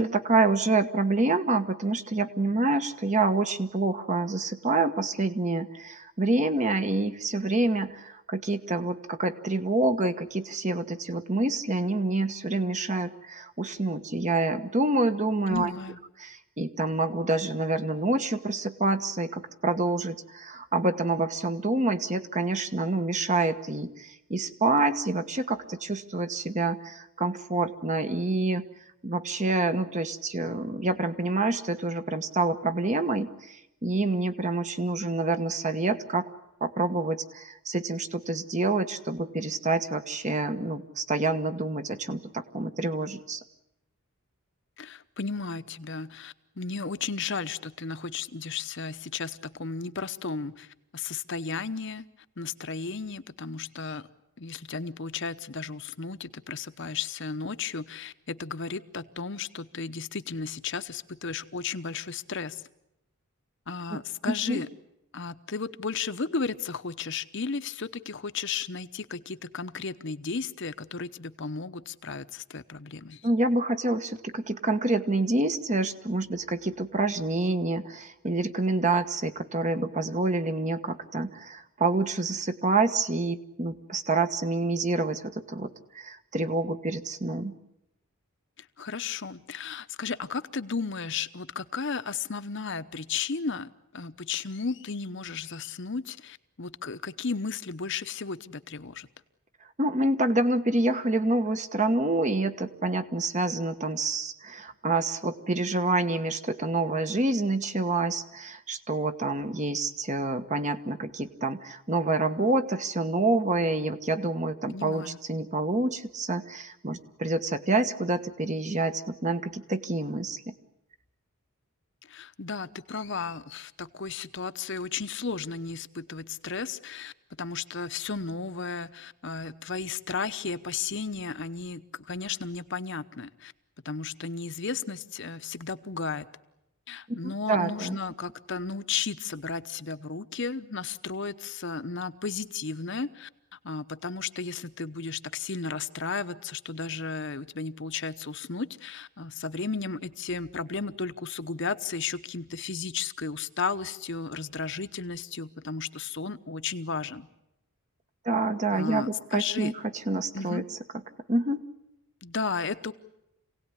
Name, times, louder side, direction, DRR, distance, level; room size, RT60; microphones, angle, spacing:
voice 1, 0.0-15.7 16.2-28.6 29.0-36.3 36.6-43.4 63.9-64.0 64.3-64.6 73.2-87.5 99.8-120.5 137.1-138.0 158.2-159.7 160.1-160.6 161.3-161.6, right 2 dB, 35° right, 9 dB, 1.3 m, -27 dB
voice 2, 15.5-16.0 44.8-50.7 50.9-52.1 52.4-54.1 54.4-62.6 63.7-64.7 65.1-73.2 88.8-99.1 114.7-115.2 122.1-133.5 133.8-136.3 136.9-143.3 143.6-157.3 158.7-159.7 160.3-160.6 162.2-162.9, left 5 dB, 55° left, 12 dB, 0.9 m, -34 dB
27.0 x 18.0 x 9.8 m, 0.89 s
head